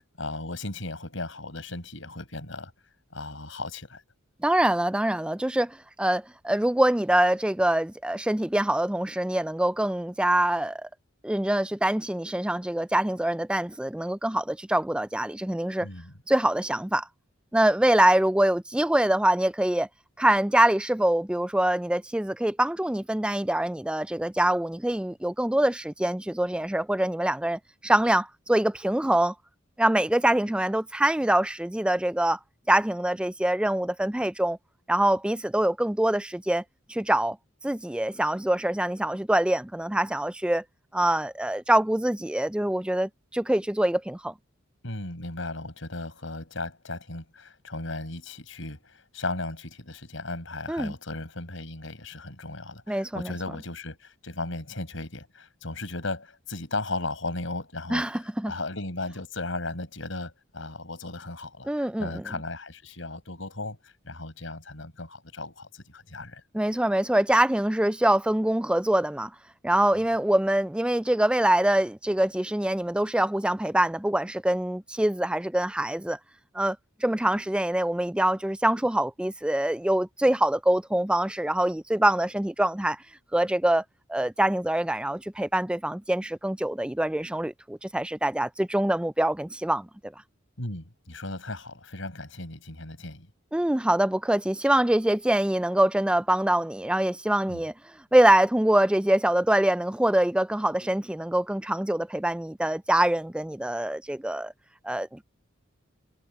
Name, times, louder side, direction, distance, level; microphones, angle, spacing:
voice 1, 0.2-2.7 3.1-4.0 15.8-16.1 44.8-58.0 58.5-66.4 90.6-93.3 97.5-97.6, left 2 dB, 70° left, 5.5 m, -36 dB
voice 2, 4.4-10.9 11.2-15.9 16.3-17.1 17.5-19.9 20.2-29.3 29.8-32.4 32.7-34.6 34.9-36.6 36.9-37.4 37.6-40.6 40.9-44.3 50.7-50.9 52.9-53.3 57.9-58.5 61.7-62.2 66.5-69.3 69.6-76.2 76.5-76.8 77.0-83.0 83.3-83.8 84.1-90.1 93.5-97.7 98.1-104.5 104.8-105.2, right 1 dB, 5° right, 0.3 m, -24 dB
head